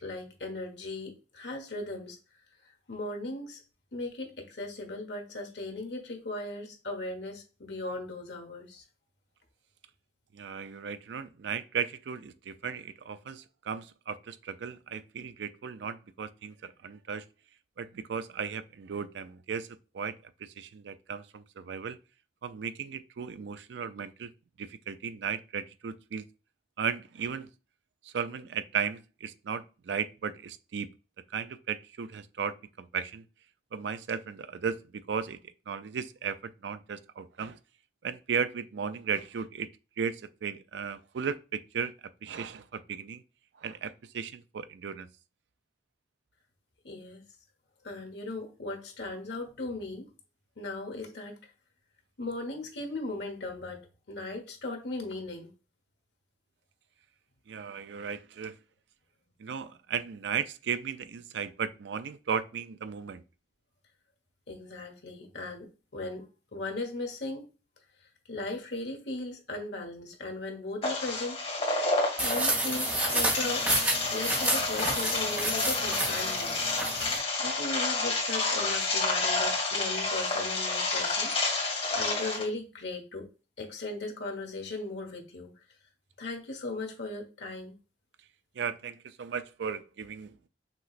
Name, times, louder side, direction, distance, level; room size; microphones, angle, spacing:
voice 1, 0.0-2.2 2.6-3.6 3.9-8.8 46.8-47.2 47.8-50.1 50.6-51.5 52.2-53.8 54.1-55.5 64.5-67.4 68.3-71.4 72.2-73.7 74.1-76.6 77.4-83.3 83.6-85.5 86.2-87.8, left 2 dB, 70° left, 1.2 m, -37 dB
voice 2, 10.3-17.2 17.8-19.7 19.9-22.0 22.4-24.3 24.6-26.2 26.8-27.5 28.0-30.9 31.3-33.2 33.7-35.4 35.7-37.6 38.0-39.7 40.0-41.9 42.2-43.2 43.6-45.1 57.5-58.6 59.4-63.2 88.6-90.5, right 6 dB, 70° right, 0.4 m, -36 dB
sound 1, 70.8-82.4, left 3 dB, 35° left, 2.1 m, -30 dB
sound 2, 72.2-77.2, right 1 dB, 10° right, 1.4 m, -30 dB
5.9 x 3.0 x 2.4 m
head